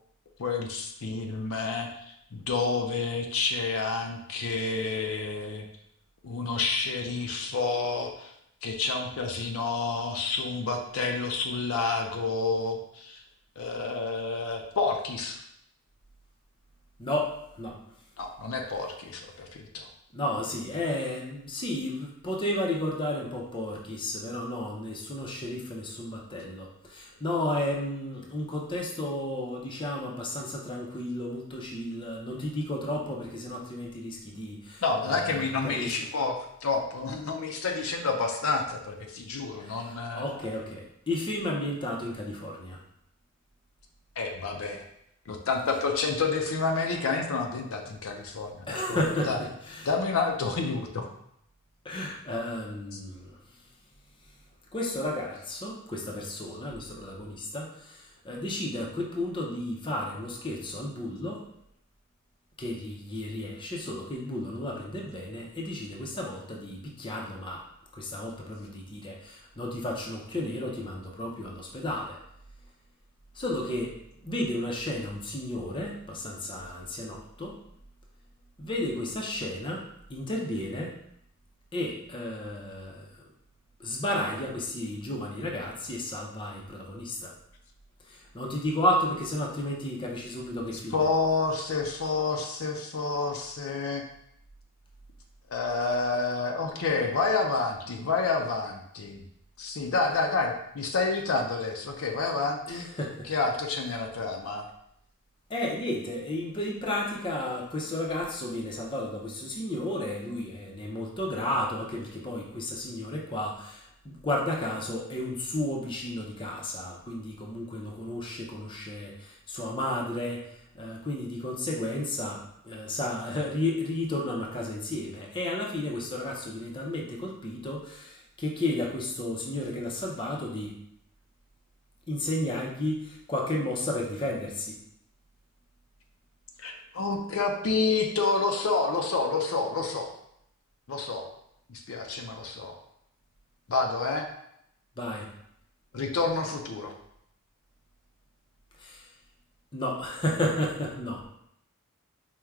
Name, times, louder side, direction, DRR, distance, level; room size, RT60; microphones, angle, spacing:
voice 1, 0.4-1.9 2.3-5.6 6.2-8.3 8.6-13.2 13.6-15.4 18.2-19.9 34.8-40.3 44.2-44.8 45.3-49.4 49.8-51.1 52.9-53.0 90.9-94.0 95.5-99.2 99.6-102.9 103.3-104.7 136.6-140.1 140.9-141.3 141.7-142.7 143.7-144.3 145.9-146.9, left 4 dB, 75° left, 3 dB, 0.5 m, -29 dB
voice 2, 17.0-17.8 20.1-35.9 39.6-42.8 48.7-49.9 51.8-53.4 54.7-61.4 62.6-67.6 67.9-72.2 73.3-73.9 74.2-77.5 78.6-79.8 80.1-80.9 81.7-83.1 83.8-87.3 88.0-91.0 102.7-103.3 105.5-120.5 120.7-130.8 132.1-134.8 145.0-145.3 148.8-149.1 149.7-151.2, left 1 dB, 25° left, -1 dB, 0.5 m, -33 dB
4.5 x 2.1 x 3.5 m, 0.73 s
head